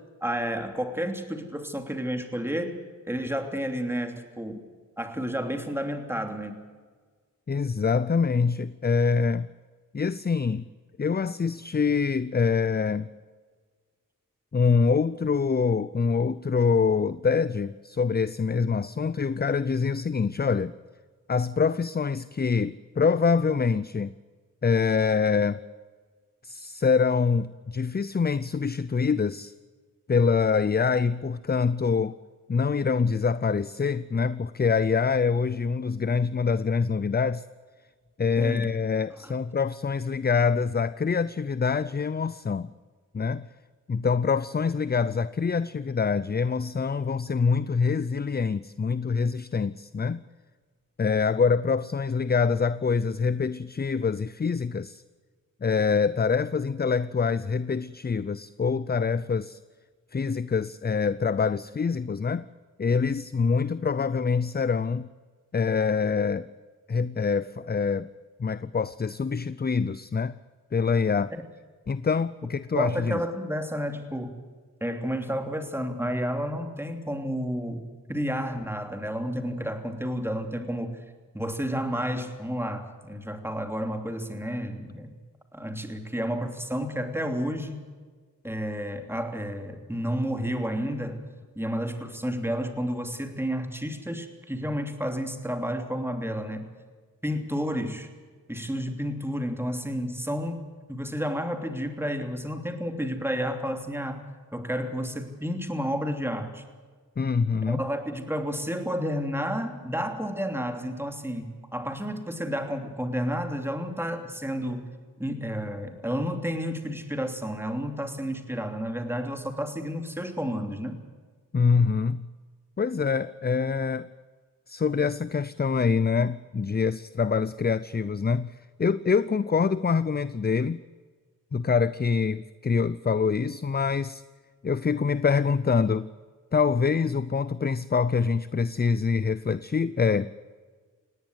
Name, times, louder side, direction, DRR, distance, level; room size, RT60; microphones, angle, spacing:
voice 1, 0.2-2.8 3.0-4.6 5.0-6.6 38.4-38.7 39.2-39.3 72.7-74.4 74.8-81.0 81.3-85.1 85.5-87.9 88.4-91.3 91.5-96.7 97.2-98.1 98.5-106.6 107.7-114.9 115.2-121.0, equal, 5° right, 6 dB, 3.1 m, -31 dB
voice 2, 7.5-9.5 9.9-10.7 11.0-13.1 14.5-20.7 21.3-24.1 24.6-25.6 26.4-29.5 30.1-32.2 32.5-37.4 38.2-42.7 43.1-43.5 43.9-50.2 51.0-55.0 55.6-59.6 60.1-62.5 62.8-65.1 65.5-66.5 66.9-68.1 68.4-70.4 70.7-71.3 71.9-73.2 107.2-107.8 121.5-122.3 122.8-124.1 124.7-130.8 131.5-134.2 134.6-136.1 136.5-140.3, left 5 dB, 30° left, 17 dB, 0.5 m, -25 dB
19.5 x 17.5 x 8.1 m, 1.5 s
wide cardioid pair, 70°, 33 cm